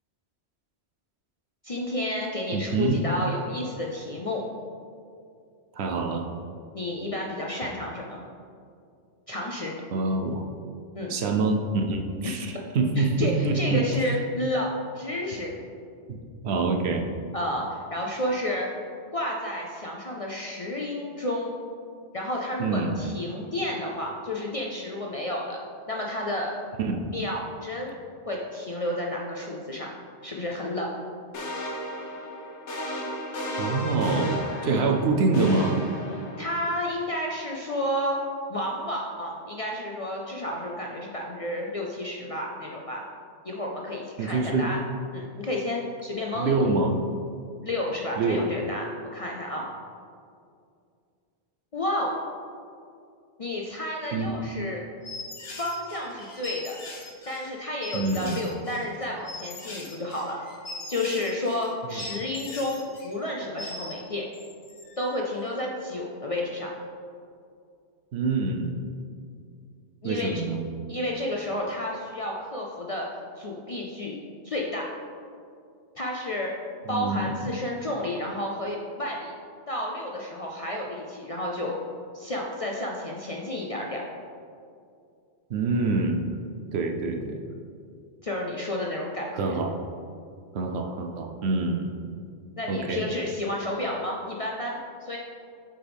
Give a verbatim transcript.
今天给你出几嗯哼，道有意思的题目，太好了。你一般比较擅长什么？常识。呃，我嗯，瞎蒙。嗯这这个是哼。冷知识，好，OK。呃，然后说是挂在墙上的石英钟，然后它如果嗯停电的话，就是电池如果没有了，那么它的嗯，秒针会停留在哪个数字上？是不是很冷？哦，这还有固定的吗？它应该是说往往嘛，应该是说至少是我感觉是百分之六七十吧那种吧。一会儿我们可以一起看一下答案。那就是嗯，你可以先随便蒙一个，六吗？六是吧？真有这六。个答案，我看一下啊。哇哦，你猜的又嗯是方向是对的，但是它也有提到六，嗯但是再往前进一步就好了，就是说石英钟无论什么时候没电，都会停留在九的位置上。嗯，为因为这什么呢？因为这个时候它需要克服的阻力距最大，它是包含自嗯身重力，然后和外力。到六的时候还有力气，然后就向再向前前进一点点儿，嗯，对对对，就是你说的那种感觉。很好，很好，很好。嗯那你平，OK。时喜欢手表吗？一般般，所以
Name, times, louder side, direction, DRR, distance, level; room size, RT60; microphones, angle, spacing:
voice 1, 1.6-4.4 6.7-8.2 9.3-9.8 10.9-11.2 13.0-15.5 17.3-18.7 19.1-21.5 22.1-25.6 25.9-26.5 27.1-27.9 28.3-29.9 30.2-30.9 34.6-34.9 36.4-38.2 38.5-43.0 43.4-44.8 45.1-46.5 47.6-49.7 51.7-52.1 53.4-54.8 55.5-56.8 57.3-60.4 60.9-64.2 65.0-66.7 70.0-70.4 70.9-73.1 73.4-74.2 74.4-74.9 76.0-76.5 76.9-79.3 79.7-81.8 82.1-84.0 88.2-89.5 92.6-95.2, left 1 dB, 45° left, -2 dB, 0.5 m, -31 dB
voice 2, 2.5-3.0 5.7-6.3 9.9-10.4 11.1-13.9 16.1-17.0 22.6-23.0 26.8-27.0 33.6-35.8 44.2-44.7 46.3-46.9 48.2-48.5 54.1-54.3 57.9-58.5 61.9-62.1 68.1-68.7 70.0-70.6 76.9-77.4 85.5-86.2 86.7-87.4 89.3-89.8 90.5-91.9 92.7-93.0, right 3 dB, 70° right, 3 dB, 0.9 m, -26 dB
sound 1, 31.3-36.7, equal, 80° left, 1.2 m, -34 dB
sound 2, 55.0-64.0 64.3-65.2, left 2 dB, 60° left, 1.3 m, -41 dB
7.6 x 4.5 x 3.5 m, 2.3 s
omnidirectional pair, 1.2 m